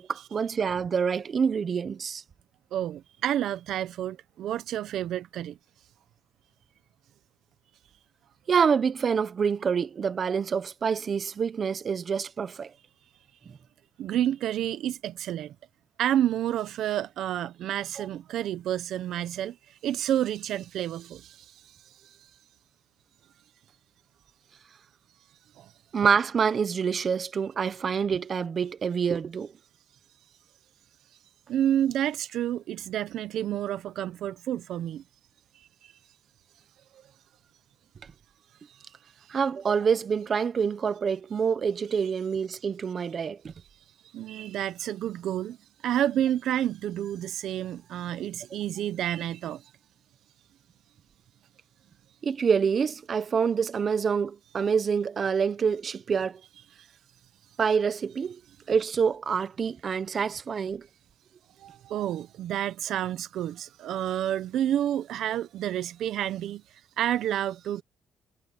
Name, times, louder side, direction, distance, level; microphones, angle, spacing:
voice 1, 0.0-2.2 8.5-12.7 25.9-29.5 39.3-43.5 52.2-56.4 57.6-58.4 58.7-60.9, right 6 dB, 45° right, 1.1 m, -26 dB
voice 2, 2.7-5.6 14.0-15.5 16.0-22.3 25.6-25.7 31.5-35.0 35.5-35.9 38.7-38.9 39.2-39.3 44.1-45.6 45.8-49.7 61.6-67.8, right 11 dB, 80° right, 0.8 m, -30 dB
cardioid pair, 90°, 0 cm